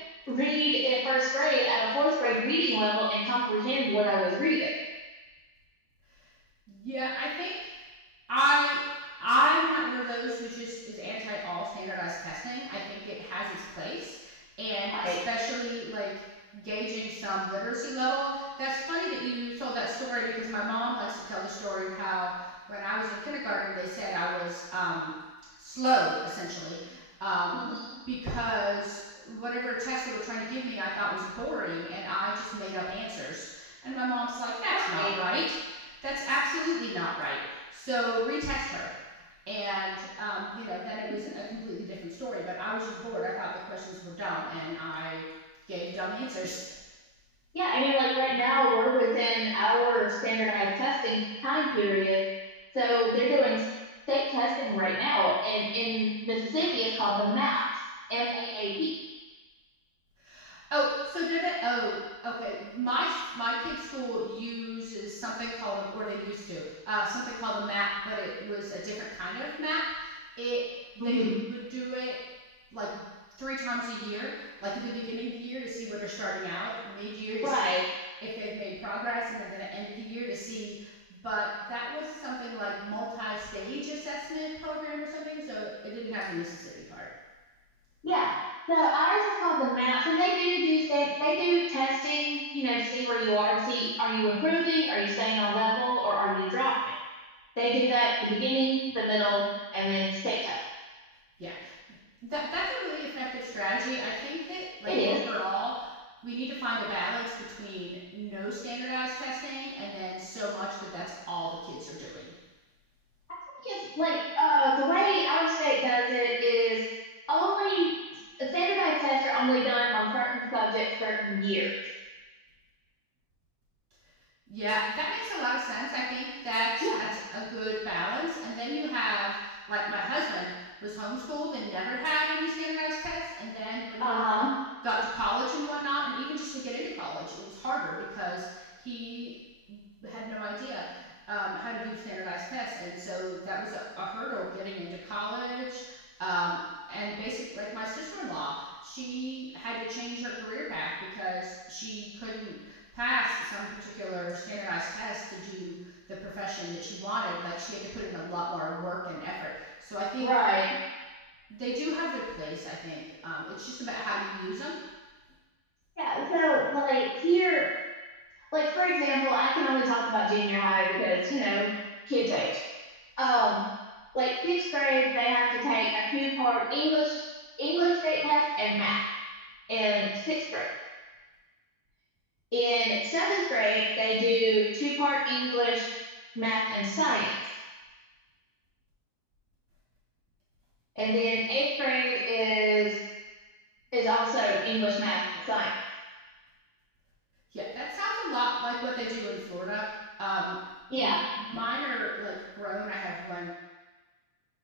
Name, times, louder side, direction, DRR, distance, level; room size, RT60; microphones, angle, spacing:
voice 1, 0.3-4.7 14.9-15.2 27.6-27.8 34.7-35.1 47.5-52.2 52.7-53.6 54.1-57.6 58.1-58.9 71.0-71.4 77.4-77.8 88.0-88.3 88.7-96.9 97.6-99.4 99.7-100.6 104.9-105.2 113.6-116.8 117.3-117.9 118.4-121.7 126.8-127.0 134.0-134.5 160.2-160.7 166.0-167.6 168.5-171.7 172.1-172.6 173.2-173.6 174.1-177.2 177.6-179.0 179.7-180.7 182.5-185.9 186.3-187.3 190.9-192.9 193.9-195.7 200.9-201.2, right 1 dB, 60° left, -9 dB, 0.7 m, -26 dB
voice 2, 6.7-7.6 8.3-8.8 9.2-16.1 16.5-25.1 25.6-27.6 28.1-38.9 39.5-45.2 45.7-46.6 60.2-62.0 62.2-70.6 71.0-72.2 72.7-73.0 73.4-77.7 78.2-80.9 81.2-87.1 101.4-101.7 102.2-105.9 106.2-107.3 107.6-112.3 124.5-130.5 130.8-134.4 134.8-139.3 139.7-146.6 146.9-155.9 156.2-160.3 161.5-164.8 197.5-199.8 200.2-200.6 201.0-201.2 201.5-203.5, equal, 40° right, -8 dB, 2.2 m, -33 dB
6.4 x 4.9 x 4.4 m, 1.2 s
omnidirectional pair, 3.9 m